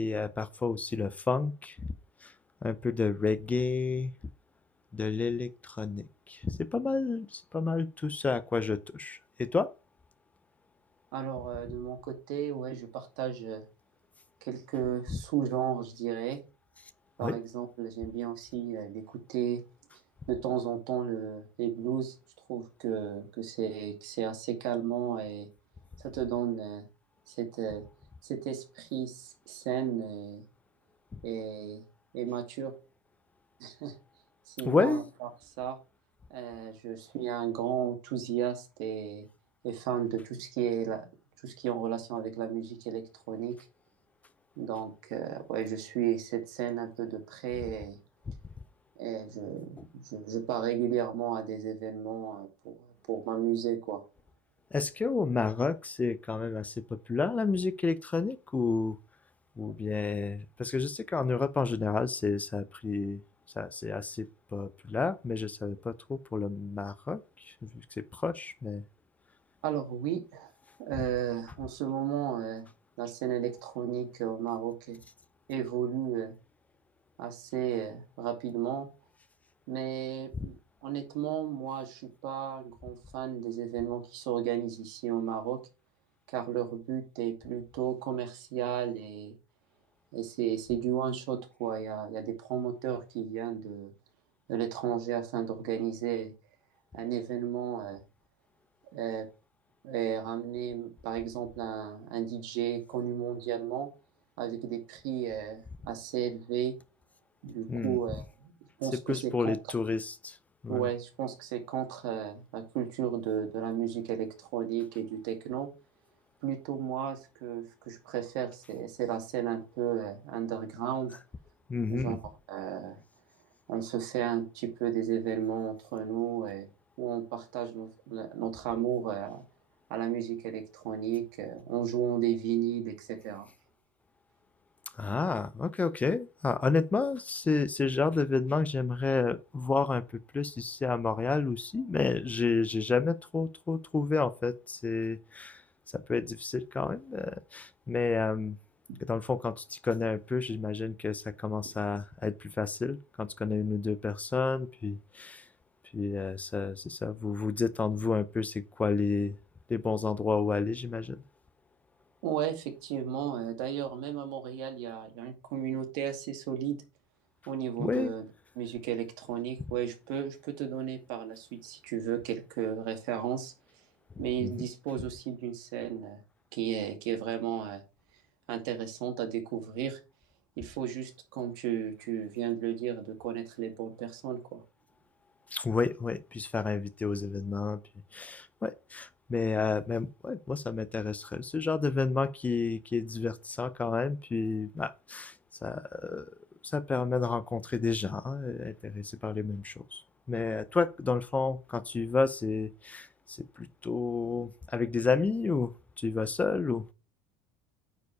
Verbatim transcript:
et euh, parfois aussi le funk, un peu de reggae, de l'électronique. C'est pas mal, c'est pas mal tout ce à quoi je touche. Et toi? Alors, euh, de mon côté, ouais, je partage euh, quelques sous-genres, je dirais. Par Oui. exemple, j'aime bien aussi euh, d'écouter de temps en temps le, les blues. Je trouve que, que c'est, que c'est assez calmant et ça te donne euh, cette, euh, cet esprit s- sain et, et, et mature. Ouais, Sinon, à part ça, euh, je suis un grand enthousiaste et, et fan de tout ce qui est la- tout ce qui est en relation avec la musique électronique. Donc, euh, ouais, je suis cette scène un peu de près et, et je, je, je pars régulièrement à des événements euh, pour, pour m'amuser, quoi. est-ce qu'au Maroc, c'est quand même assez populaire la musique électronique ou, ou bien... Parce que je sais qu'en Europe en général, c'est, ça a pris, ça, c'est assez populaire, mais je savais pas trop pour le Maroc, vu que c'est proche, mais... Alors oui, euh, en ce moment, euh, la scène électronique au Maroc évolue euh, assez euh, rapidement. Mais honnêtement, moi, je suis pas un grand fan des événements qui s'organisent ici au Maroc, car leur but est plutôt commercial et, et c'est, c'est du one shot, quoi. Il y a, il y a des promoteurs qui viennent de, de l'étranger afin d'organiser un événement euh, euh, et ramener, par exemple, un, un D J connu mondialement avec des prix euh, assez élevés. Du Hmm. coup, euh, je pense C'est que plus c'est pour les contre. touristes. Ouais. Ouais, je pense que c'est contre euh, la culture de, de la musique électronique et du techno. Plutôt moi, ce que, ce que je préfère, c'est, c'est la scène un peu euh, underground. Mhm. Genre, euh, on se fait un petit peu des événements entre nous et, où on partage no- la- notre amour euh, à la musique électronique, euh, en jouant des vinyles, et cetera. Ah, ok, ok. Ah, honnêtement, c'est c'est le genre d'événement que j'aimerais voir un peu plus ici à Montréal aussi, mais j'ai j'ai jamais trop trop trouvé en fait. C'est ça peut être difficile quand même, euh, mais euh, dans le fond, quand tu t'y connais un peu, j'imagine que ça commence à, à être plus facile quand tu connais une ou deux personnes, puis puis euh, ça c'est ça. Vous vous dites entre vous un peu c'est quoi les les bons endroits où aller, j'imagine. Ouais, effectivement. euh, D'ailleurs, même à Montréal, il y a, il y a une communauté assez solide au niveau Oui. de musique électronique. Ouais, je peux, je peux te donner par la suite, si tu veux, quelques références. Mais il Mhm. dispose aussi d'une scène euh, qui est, qui est vraiment euh, intéressante à découvrir. Il faut juste, comme tu, tu viens de le dire, de connaître les bonnes personnes, quoi. Oui, oui, puis se faire inviter aux événements, puis ouais. Mais, euh, mais ouais, moi, ça m'intéresserait. C'est le genre d'événement qui, qui est divertissant quand même, puis bah, ça, euh, ça permet de rencontrer des gens euh, intéressés par les mêmes choses. Mais euh, toi, dans le fond, quand tu y vas, c'est c'est plutôt avec des amis ou tu y vas seul ou...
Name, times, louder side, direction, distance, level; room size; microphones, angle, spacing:
voice 1, 0.0-1.8 2.2-2.3 2.6-4.1 4.9-9.7 15.1-15.2 17.2-17.4 34.6-35.1 54.7-59.0 59.6-63.2 63.6-67.8 68.1-68.8 80.3-80.5 107.7-108.0 108.9-110.4 110.6-110.9 121.7-122.2 134.9-145.6 145.9-148.6 149.1-155.5 155.9-159.4 159.7-161.2 167.8-168.1 174.4-174.6 185.5-187.8 188.1-195.4 195.6-196.3 196.6-206.9, left 4 dB, 15° left, 0.5 m, -31 dB
voice 2, 11.1-13.6 14.4-16.4 17.2-19.6 20.3-22.1 22.5-25.5 26.0-26.9 27.3-27.8 28.2-30.4 31.2-31.8 32.1-32.7 33.6-33.9 34.5-35.3 35.6-35.8 36.3-39.3 39.6-41.0 41.4-43.6 44.6-48.0 49.0-54.0 69.6-70.5 70.8-72.7 73.0-75.0 75.5-76.3 77.2-78.9 79.7-80.6 80.8-85.6 86.3-89.4 90.1-93.9 94.5-96.3 96.9-98.0 98.9-99.3 99.8-103.9 104.4-106.7 107.4-108.5 108.8-109.5 110.7-115.7 116.4-121.1 121.9-122.2 122.5-123.0 123.7-126.7 127.0-129.4 129.9-133.5 148.9-149.0 162.2-166.8 167.5-168.2 168.6-173.5 174.2-176.2 176.5-177.8 178.5-180.0 180.6-184.6, right 10 dB, 80° right, 2.4 m, -34 dB
9.3 x 4.9 x 4.7 m
cardioid pair, 150°, 11 cm